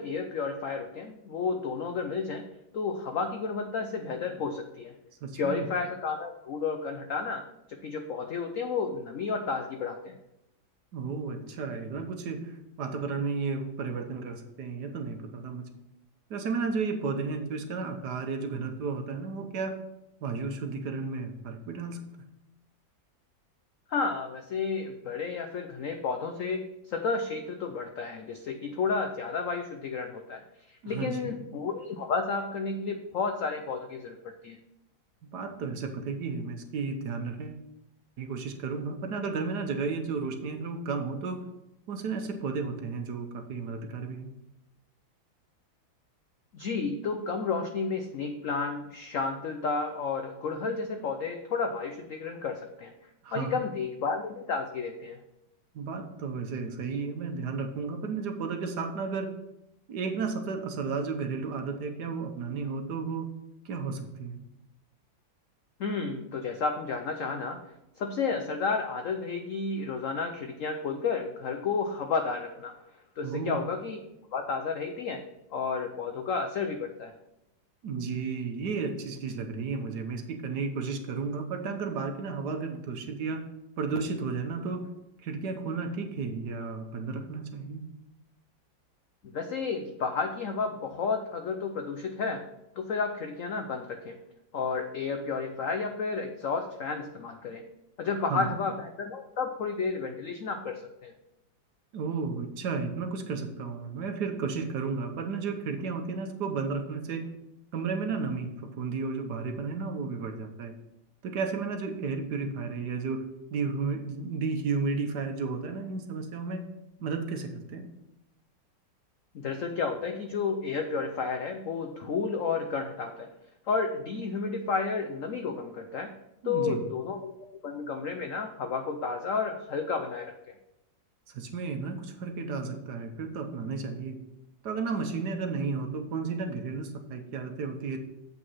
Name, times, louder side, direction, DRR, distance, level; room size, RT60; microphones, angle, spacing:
voice 1, 0.0-2.4 2.7-4.9 5.4-10.2 23.9-30.4 30.7-34.6 46.5-52.9 53.3-55.2 65.8-67.6 68.0-72.8 73.2-74.0 74.3-75.2 75.5-77.1 89.2-92.5 92.8-94.2 94.5-97.7 98.0-101.1 119.3-123.3 123.7-126.2 126.4-130.5, left 4 dB, 75° left, 5 dB, 0.7 m, -32 dB
voice 2, 5.2-5.7 10.9-15.7 16.3-19.8 20.2-22.1 30.8-31.4 35.3-37.6 38.2-41.5 41.9-44.3 53.2-53.6 55.7-59.3 59.9-63.3 63.6-64.4 73.2-73.6 77.8-83.5 83.8-84.9 85.2-87.8 98.3-98.5 101.9-107.3 107.7-110.7 111.2-113.2 113.5-116.6 117.0-117.9 126.4-126.9 131.3-134.2 134.6-138.0, right 4 dB, 60° right, 5 dB, 1.4 m, -33 dB
7.8 x 5.8 x 5.6 m, 0.89 s
omnidirectional pair, 2.2 m